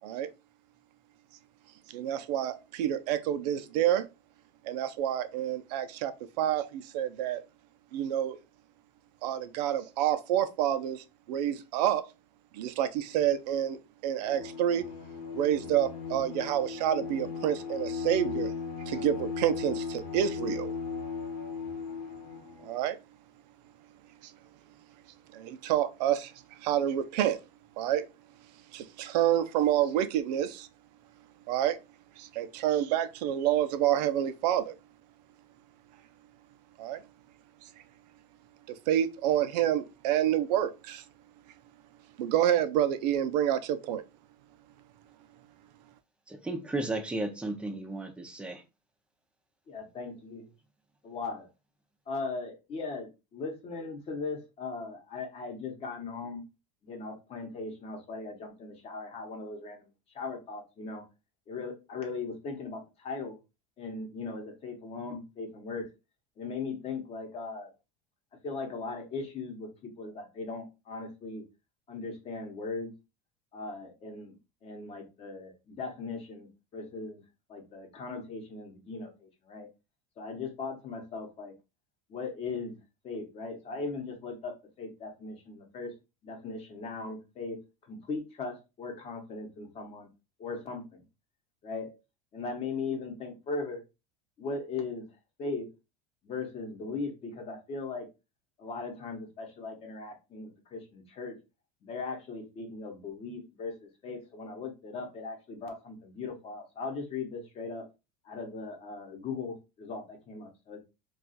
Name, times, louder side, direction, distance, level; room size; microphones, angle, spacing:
voice 1, 1.9-4.1 4.6-7.4 7.9-8.4 9.2-12.1 12.5-14.9 15.3-18.5 18.9-20.7 22.6-23.0 24.2-24.3 25.3-27.4 27.8-28.0 28.7-30.7 31.5-31.8 32.2-34.7 36.8-37.0 38.7-41.0 42.2-44.0, right 11 dB, 85° right, 0.5 m, -28 dB
Bowed string instrument, 14.2-22.7, left 5 dB, 60° left, 0.9 m, -37 dB
voice 2, 46.3-48.6, right 2 dB, 5° right, 0.4 m, -34 dB
voice 3, 49.7-50.5 51.0-51.5 52.1-56.4 56.8-61.0 61.5-63.4 63.8-65.9 66.4-67.7 68.4-71.4 71.9-72.9 73.5-74.4 74.6-77.2 77.5-79.7 80.2-81.5 82.1-82.8 83.0-85.9 86.2-90.1 90.4-91.0 91.6-92.0 92.3-93.8 94.4-95.1 95.4-95.7 96.2-98.1 98.6-101.3 101.8-107.9 108.2-110.8, left 4 dB, 30° left, 0.8 m, -38 dB
2.4 x 2.3 x 3.9 m
supercardioid pair, 150°, 20 cm